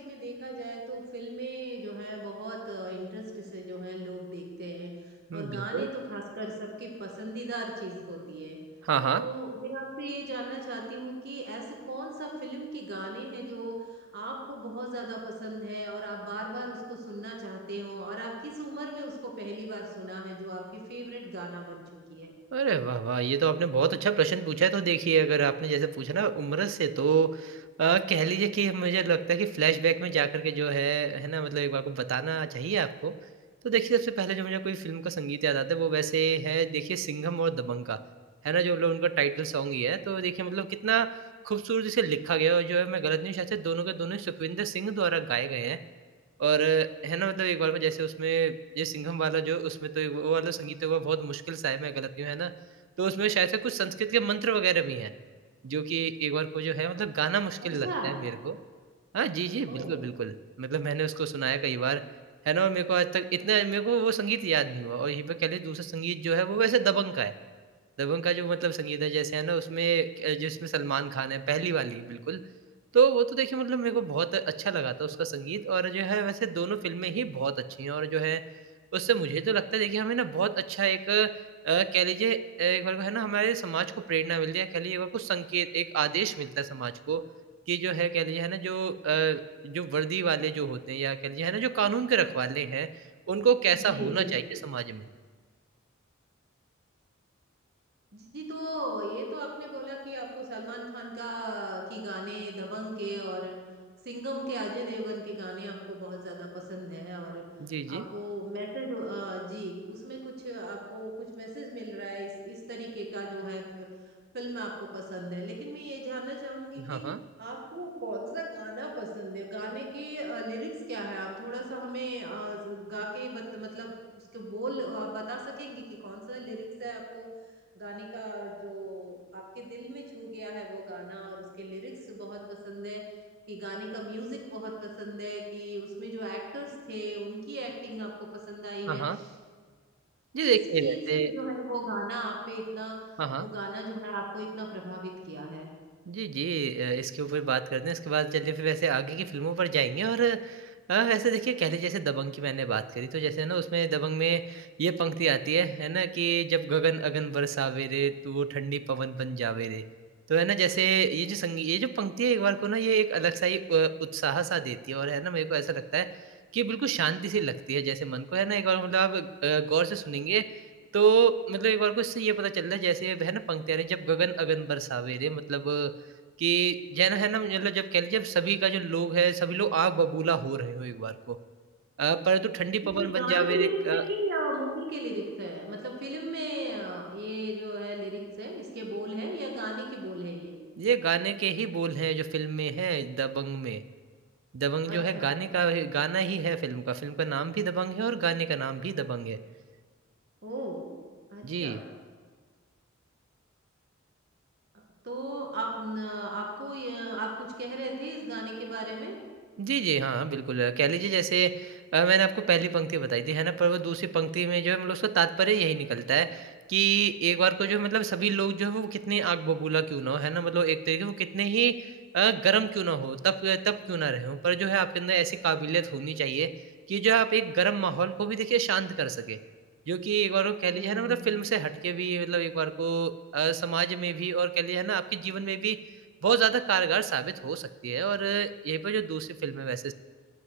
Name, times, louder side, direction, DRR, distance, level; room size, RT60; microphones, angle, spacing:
voice 1, 0.0-4.9 5.3-8.6 9.1-21.8 22.1-22.3 57.8-58.2 59.6-59.9 93.7-94.4 98.1-103.6 104.0-107.5 107.9-113.9 114.3-117.0 117.4-127.3 127.7-133.0 133.5-139.2 140.4-140.5 140.8-143.0 143.4-145.7 182.8-190.5 194.9-195.3 200.4-200.8 201.3-201.8 204.7-209.2 230.6-231.3, right 1 dB, 55° right, 1 dB, 1.4 m, -37 dB
voice 2, 5.3-5.9 8.9-9.3 22.5-33.1 33.6-38.0 38.4-41.1 41.4-45.8 46.4-52.5 53.0-55.1 55.6-58.6 59.1-62.0 62.5-67.3 68.0-72.4 72.9-78.4 78.9-81.4 81.6-87.2 87.7-92.9 93.3-95.1 107.6-108.1 116.8-117.2 138.9-139.2 140.3-141.3 143.2-143.5 146.1-159.9 160.3-166.1 166.5-170.5 170.9-175.9 176.4-181.4 182.0-184.0 190.8-193.8 194.5-199.4 201.4-201.8 209.6-226.5 226.9-229.4 229.9-235.8 236.2-239.9, right 7 dB, 70° right, 15 dB, 0.4 m, -27 dB
8.4 x 5.5 x 7.8 m, 1.5 s
head